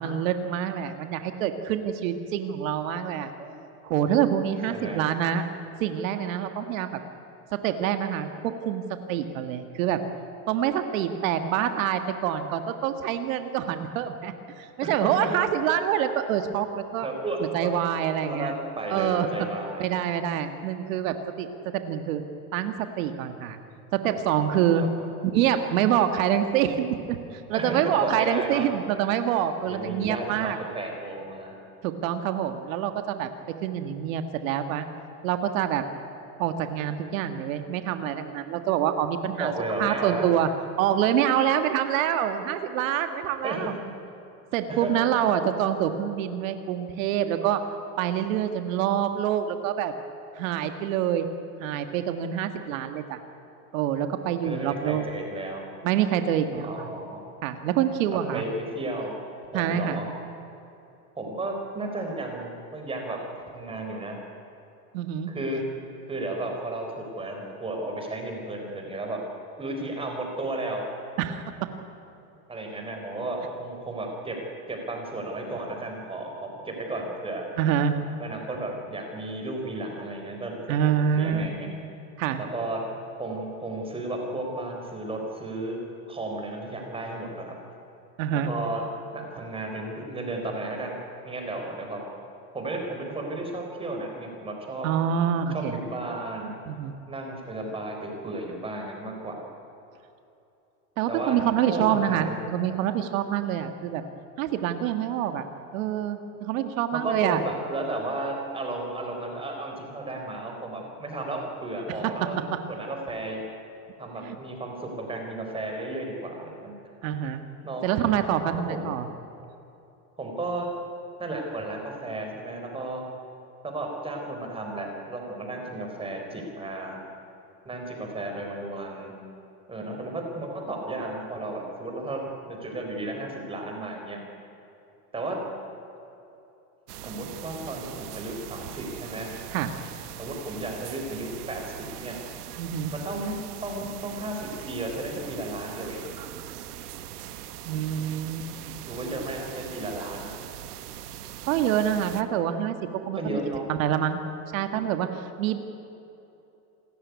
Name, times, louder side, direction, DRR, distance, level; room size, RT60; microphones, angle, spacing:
voice 1, 0.0-3.3 3.8-5.4 5.8-7.0 7.6-8.8 9.1-10.0 10.5-17.1 17.5-18.5 18.9-19.3 19.8-21.5 21.7-22.2 22.5-23.6 23.9-24.8 25.2-30.6 31.8-33.3 33.6-34.9 35.2-35.8 36.4-39.5 39.8-40.5 40.8-43.7 44.5-47.6 48.0-49.9 50.3-51.3 51.6-53.2 53.7-55.1 55.8-56.9 57.4-58.4 59.5-60.0 64.9-65.3 71.2-71.4 77.6-78.0 80.7-81.5 82.2-82.4 88.2-88.5 94.8-95.7 96.7-96.9 101.0-104.0 104.4-105.4 105.7-107.4 114.2-114.3 117.0-117.4 117.8-119.1 139.5-139.7 142.6-142.9 147.7-148.7 151.5-152.8 153.1-153.4 153.7-154.2 154.5-155.6, right 10 dB, 60° right, 8 dB, 1.7 m, -26 dB
voice 2, 4.7-5.0 14.8-15.4 17.0-19.8 27.5-28.7 29.6-31.6 39.4-40.3 43.4-43.8 44.7-45.1 54.4-55.6 56.5-57.2 58.3-59.2 59.5-60.1 61.2-63.2 63.5-64.2 65.3-65.8 66.1-69.2 69.6-70.9 72.5-74.4 74.7-77.4 78.2-80.8 81.1-81.7 82.4-82.9 83.2-85.8 86.1-87.6 88.4-88.8 89.1-91.0 91.2-92.0 92.5-94.9 95.5-96.5 97.1-99.4 101.1-101.4 101.7-102.8 106.9-112.4 112.7-113.4 114.0-116.7 117.6-117.9 118.5-118.9 120.2-120.7 121.2-123.1 123.6-127.0 127.6-129.1 129.7-134.2 135.1-135.4 137.0-139.3 140.2-142.2 142.9-146.1 148.8-150.4 153.2-153.7, right 2 dB, 10° right, 2 dB, 4.1 m, -33 dB
sound 1, 136.9-152.2, right 12 dB, 80° right, 1.3 m, -41 dB
28.0 x 13.5 x 9.5 m, 2.8 s
supercardioid pair, 150°, 45 cm